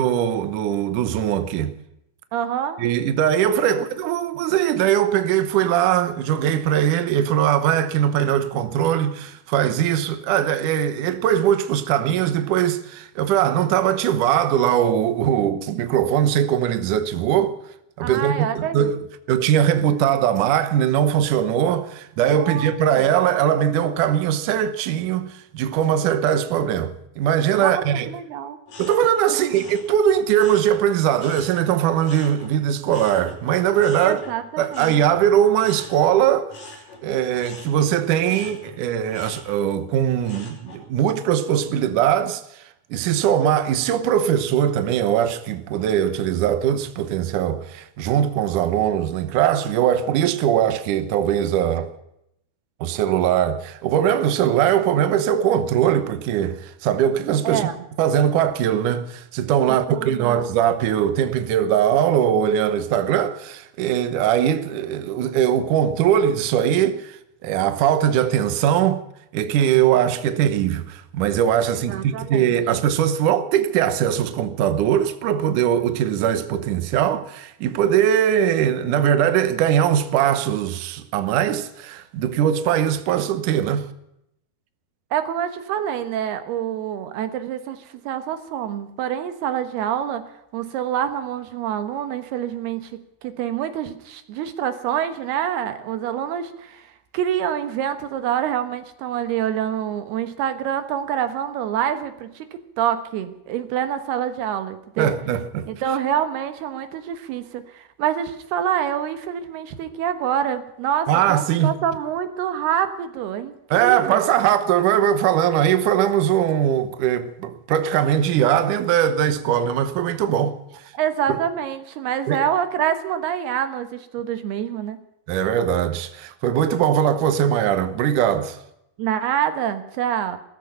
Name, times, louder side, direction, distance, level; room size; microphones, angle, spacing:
voice 1, 0.0-1.7 2.8-17.6 18.0-28.1 28.8-34.2 34.6-36.5 37.0-42.6 42.9-51.9 52.8-57.7 58.0-69.0 69.3-83.9 105.0-105.7 111.1-111.7 113.7-120.6 121.3-121.4 122.3-122.4 125.3-128.6, right 10 dB, 65° right, 2.3 m, -20 dB
voice 2, 2.3-2.8 3.7-3.8 18.0-18.9 22.3-23.1 27.6-28.6 29.3-29.6 34.0-35.0 57.4-57.8 59.7-60.5 71.7-72.6 85.1-105.1 105.7-113.5 113.8-114.2 120.9-125.0 129.0-130.4, right 10 dB, 90° right, 3.3 m, -26 dB
sound 1, 28.7-31.7 32.0-40.9 41.3-41.8, left 3 dB, 60° left, 6.7 m, -43 dB
17.5 x 14.5 x 5.7 m
omnidirectional pair, 4.4 m